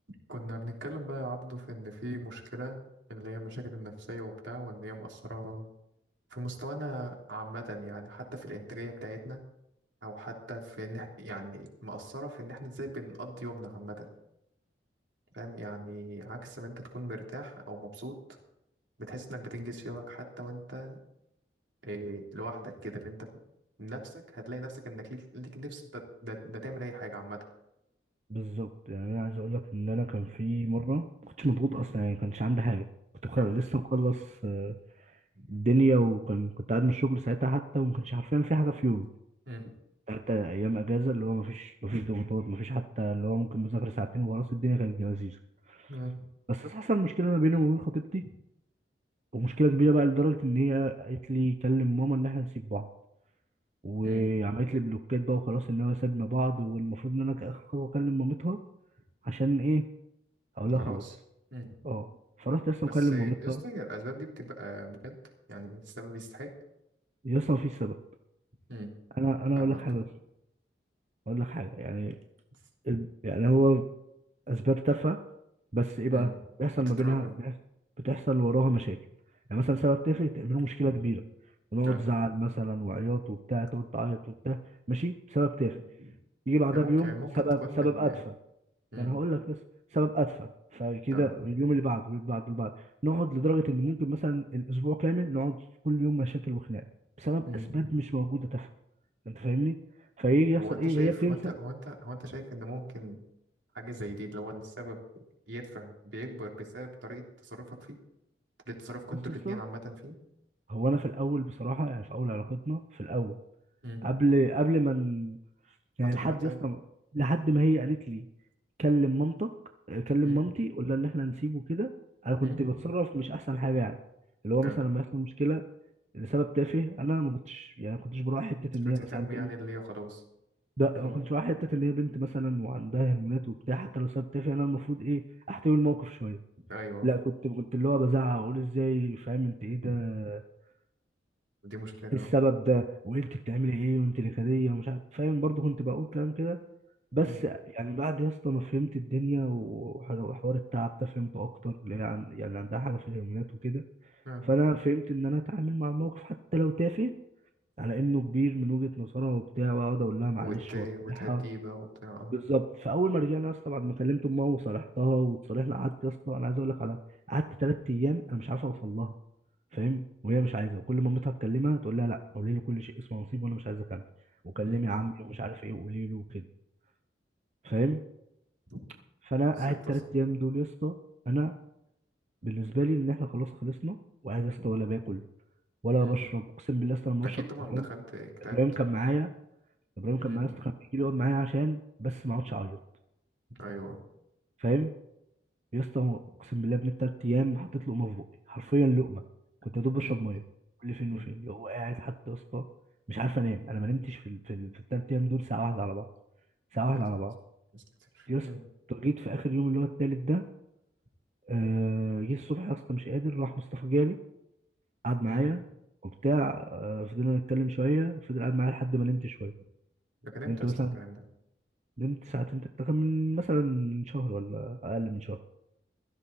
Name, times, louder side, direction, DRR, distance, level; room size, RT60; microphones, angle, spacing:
voice 1, 0.3-2.8 3.1-5.7 6.3-9.4 10.0-14.1 15.3-18.4 19.0-21.0 21.8-23.4 23.8-27.4 31.7-31.8 33.3-33.5 35.4-35.5 39.5-39.7 45.9-46.2 48.2-48.3 54.0-54.3 60.6-61.2 61.5-61.7 62.9-65.1 65.5-66.5 68.7-68.9 69.6-70.0 76.1-76.3 77.0-77.4 80.8-81.0 81.8-82.0 85.7-86.1 86.7-88.2 88.9-89.2 91.1-91.3 97.5-97.9 100.6-103.2 103.7-105.0 105.5-108.0 108.7-110.2 113.8-114.1 116.0-116.6 120.2-120.4 122.4-122.8 124.6-124.8 128.5-130.2 130.9-131.2 136.7-137.1 139.8-139.9 141.6-142.3 147.2-147.4 151.9-152.0 154.2-154.5 160.4-162.3 174.7-174.8 178.7-178.8 184.6-184.7 186.0-186.2 187.2-188.6 190.3-190.5 193.6-194.0 196.2-196.3 200.0-200.2 201.1-201.3 206.9-207.1 207.7-208.6 215.3-215.6 220.2-221.2, right 1 dB, 85° right, 0 dB, 3.4 m, -40 dB
voice 2, 28.3-32.9 33.2-34.8 35.5-39.1 40.1-45.4 45.7-45.9 46.5-48.2 49.3-52.9 53.8-58.6 59.2-59.9 60.6-61.0 61.8-62.1 62.4-63.6 67.2-68.0 69.2-70.0 71.3-72.2 72.8-73.9 74.5-75.2 75.7-76.3 76.6-77.5 78.0-79.0 79.5-81.2 81.7-84.6 84.9-85.8 86.5-87.1 87.4-88.2 89.0-89.6 89.9-92.7 93.0-96.8 97.2-97.5 97.7-98.7 99.3-99.8 100.2-101.5 109.5-109.6 110.7-113.4 114.0-115.4 116.0-116.8 117.1-118.2 118.8-119.5 119.9-121.9 122.2-124.0 124.4-125.6 126.1-129.5 130.8-135.2 135.5-136.4 137.0-140.4 142.1-146.6 147.1-153.8 154.4-157.1 157.8-161.4 162.3-167.0 167.3-169.1 169.7-174.0 174.4-176.4 177.6-178.0 179.3-180.9 181.3-181.5 182.4-184.0 184.2-185.2 185.8-187.4 187.7-187.9 188.5-189.3 190.0-192.8 194.6-194.9 195.7-199.2 199.6-200.4 200.8-202.6 203.1-206.0 206.7-207.3 208.3-208.5 208.9-210.4 211.5-214.2 215.0-215.6 216.0-219.5 220.5-221.0 222.0-225.4, right 2 dB, 40° right, 7 dB, 0.7 m, -29 dB
16.5 x 13.5 x 4.2 m, 0.82 s
head